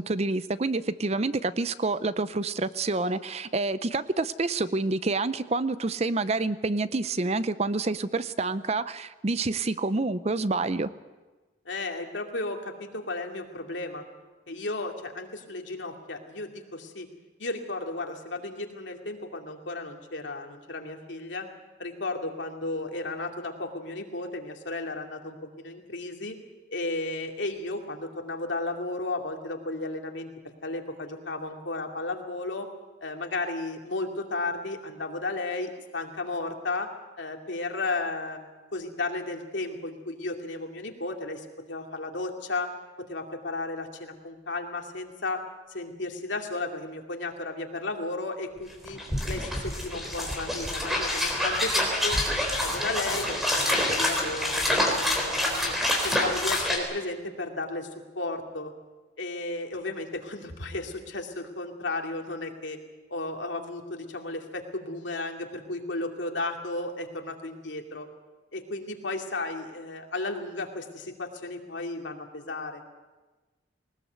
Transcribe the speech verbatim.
punto di vista, quindi effettivamente capisco la tua frustrazione. Ehm, ti capita spesso quindi che anche quando tu sei magari impegnatissima e anche quando sei super stanca, dici sì comunque o sbaglio? Eh, hai proprio capito qual è il mio problema. E io, cioè, anche sulle ginocchia, io dico sì. Io ricordo, guarda, se vado indietro nel tempo, quando ancora non c'era, non c'era mia figlia, ricordo quando era nato da poco mio nipote, mia sorella era andata un pochino in crisi e, e io quando tornavo dal lavoro, a volte dopo gli allenamenti, perché all'epoca giocavo ancora a pallavolo, eh, magari molto tardi andavo da lei, stanca morta, eh, per... eh, così darle del tempo in cui io tenevo mio nipote, lei si poteva far la doccia, poteva preparare la cena con calma senza sentirsi da sola, perché mio cognato era via per lavoro e quindi lei si sentiva un po' smarrita. Nonostante questo, da lei cercavo di essere presente per darle il supporto. E, e ovviamente quando poi è successo il contrario non è che ho, ho avuto diciamo l'effetto boomerang per cui quello che ho dato è tornato indietro e quindi poi sai, eh, alla lunga queste situazioni poi vanno a pesare.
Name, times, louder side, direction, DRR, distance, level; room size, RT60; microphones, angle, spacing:
voice 1, 0.0-10.9, right 3 dB, 35° right, 14 dB, 0.6 m, -28 dB
voice 2, 11.6-14.0 14.5-17.1 17.4-21.5 21.8-26.4 26.7-32.7 33.0-36.9 37.2-38.5 38.7-45.4 45.7-49.0 49.3-52.2 52.5-57.9 58.1-58.7 59.2-62.8 63.1-68.1 68.5-72.8, left 2 dB, 80° left, 3 dB, 2.6 m, -34 dB
sound 1, 48.6-48.7 48.8-56.8, left 1 dB, ahead, 3.8 m, -27 dB
20.0 x 19.5 x 8.1 m, 1.2 s
head